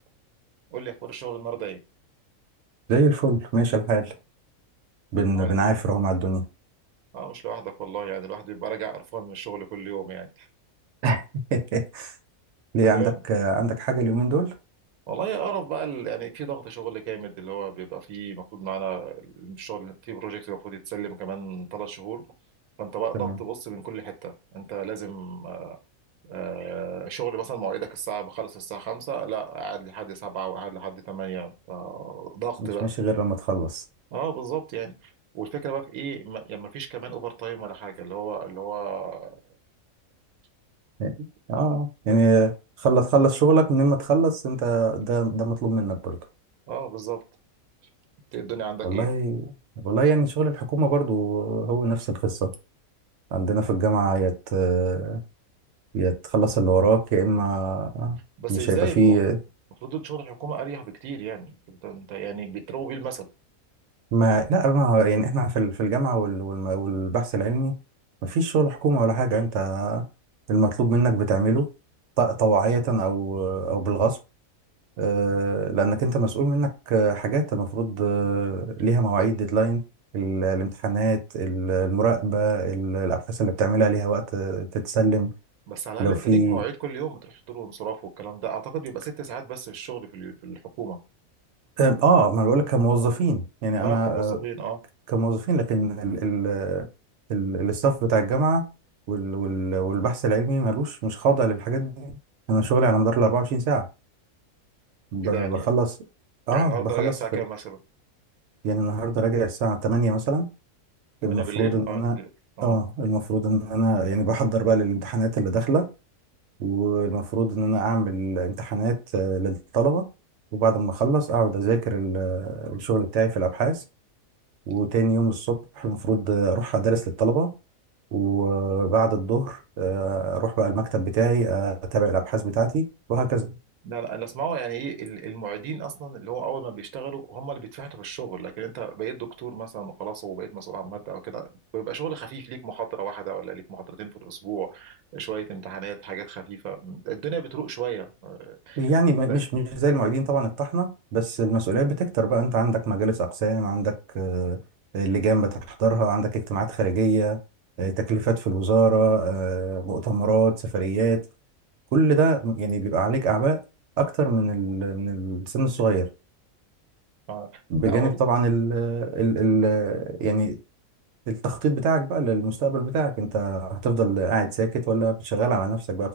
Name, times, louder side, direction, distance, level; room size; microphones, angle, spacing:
voice 1, 0.7-1.8 5.3-5.5 7.1-10.5 12.8-13.2 15.1-22.2 22.8-25.8 26.2-32.9 34.1-39.4 46.7-47.2 48.3-49.1 58.4-59.2 59.8-63.3 79.2-79.3 85.7-91.0 93.8-94.8 105.2-105.7 106.5-107.8 111.2-112.3 112.6-112.8 133.8-148.9 149.3-149.4 167.3-168.2, right 8 dB, 85° right, 1.1 m, -33 dB
voice 2, 2.9-4.1 5.1-6.4 11.0-12.1 12.7-14.5 23.1-23.4 32.6-33.8 41.0-41.1 41.5-42.5 42.8-46.2 48.8-49.4 49.8-52.5 53.3-55.2 55.9-58.2 58.5-59.4 64.1-67.8 68.2-70.1 70.5-71.7 72.2-74.2 75.0-79.8 80.1-85.3 86.0-86.6 91.8-94.4 95.1-96.9 97.3-98.6 99.1-102.2 102.5-103.9 105.1-105.9 106.5-107.4 108.6-110.4 111.2-112.1 112.6-115.9 116.6-120.1 120.5-123.8 124.7-127.5 128.1-133.6 148.8-154.6 154.9-155.5 155.8-157.4 157.8-161.2 161.9-163.6 164.0-166.1 167.7-170.6 171.3-176.1, right 3 dB, 65° right, 0.8 m, -23 dB
2.4 x 2.1 x 3.4 m
omnidirectional pair, 1.5 m